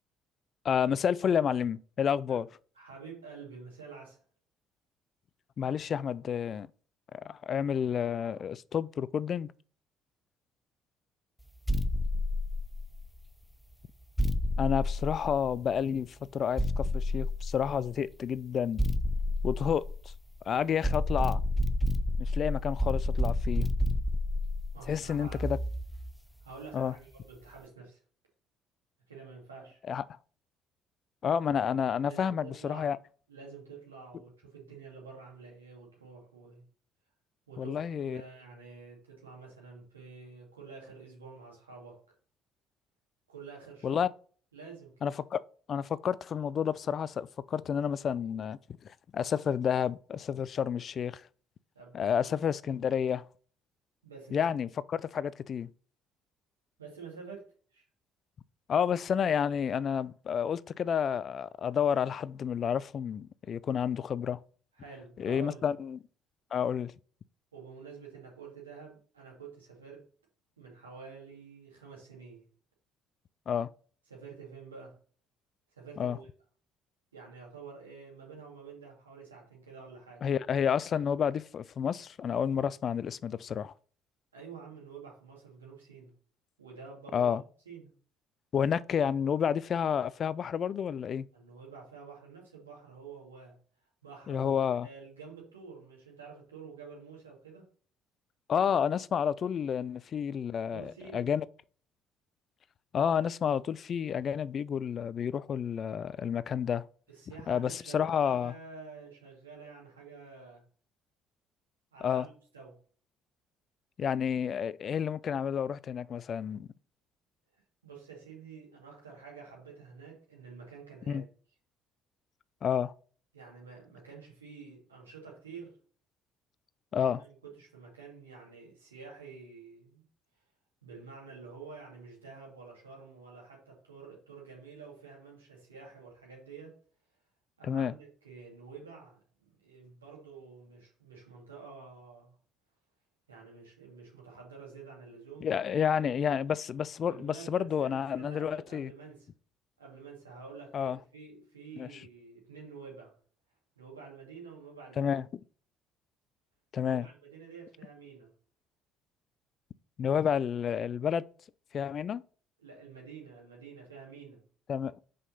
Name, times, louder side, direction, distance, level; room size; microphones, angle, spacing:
voice 1, 0.6-2.5 5.6-6.7 7.1-9.5 14.6-18.8 19.4-19.8 20.5-21.4 22.2-23.7 24.9-25.6 26.7-26.9 29.9-30.0 31.2-33.0 37.6-38.2 43.8-44.1 45.0-45.4 45.7-48.6 48.8-51.3 51.9-53.3 54.3-55.7 58.7-64.4 65.2-66.0 66.5-66.9 73.5-73.7 76.0-76.2 80.2-83.7 87.1-87.4 88.5-91.3 94.3-94.9 98.5-101.4 102.9-106.8 107.5-108.5 112.0-112.3 114.0-116.7 121.1-121.2 122.6-122.9 126.9-127.2 137.6-137.9 145.4-148.9 150.7-151.0 151.8-151.9 155.0-155.2 156.7-157.1 160.0-161.2 161.7-162.2 164.7-165.0, left 8 dB, 45° left, 0.4 m, -30 dB
voice 2, 2.7-4.2 24.7-25.5 26.4-28.0 29.1-29.8 32.0-33.0 33.3-36.7 37.5-42.0 43.3-44.0 44.5-45.2 51.7-52.3 54.0-54.5 56.8-57.8 64.8-65.7 67.5-70.0 70.6-72.5 74.1-75.0 75.7-76.3 77.1-80.2 84.3-86.1 86.6-87.3 87.7-87.9 91.3-93.6 94.0-94.5 94.8-97.7 100.7-101.3 107.1-110.6 111.9-112.8 117.8-121.3 123.3-125.8 126.9-130.1 130.8-136.8 137.6-142.3 143.3-145.5 146.0-146.4 147.1-149.3 149.8-153.1 153.8-155.2 156.8-158.3 162.6-164.4, right 5 dB, 90° right, 2.4 m, -49 dB
sound 1, 11.7-13.2 14.2-15.8 16.6-17.9 18.8-20.4 20.8-26.1, left 1 dB, 5° left, 0.7 m, -30 dB
5.5 x 5.1 x 5.5 m
figure-of-eight pair, 50°, 0 cm